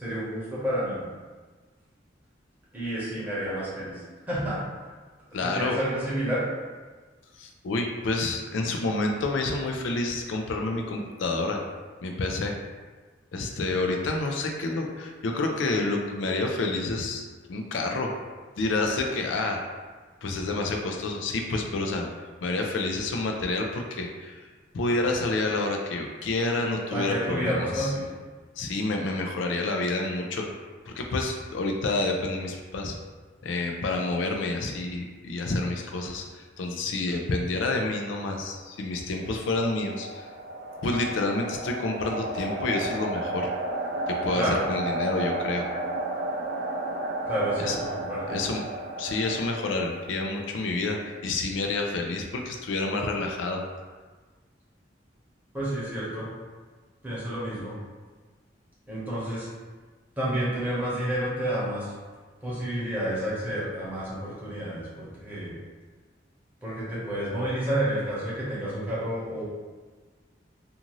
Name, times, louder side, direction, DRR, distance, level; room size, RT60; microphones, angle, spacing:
voice 1, 0.0-1.0 2.7-3.9 4.3-4.6 5.4-6.4 26.9-28.1 44.3-44.6 47.3-48.4 55.5-56.3 57.0-57.7 58.9-59.5 60.2-61.9 62.4-65.5 66.6-69.4, right 1 dB, 10° right, -9 dB, 0.9 m, -30 dB
voice 2, 5.3-5.8 7.4-11.6 12.0-12.5 13.3-17.2 17.5-18.1 18.6-19.6 20.2-22.1 22.4-24.4 24.7-27.9 28.6-30.5 30.9-33.0 33.4-40.3 40.8-43.5 44.1-45.7 47.6-47.8 48.3-48.6 49.0-53.6, left 2 dB, 85° left, 2 dB, 0.4 m, -28 dB
sound 1, 39.3-50.1, right 1 dB, 60° right, 0.4 m, -32 dB
2.5 x 2.5 x 3.0 m, 1.4 s
head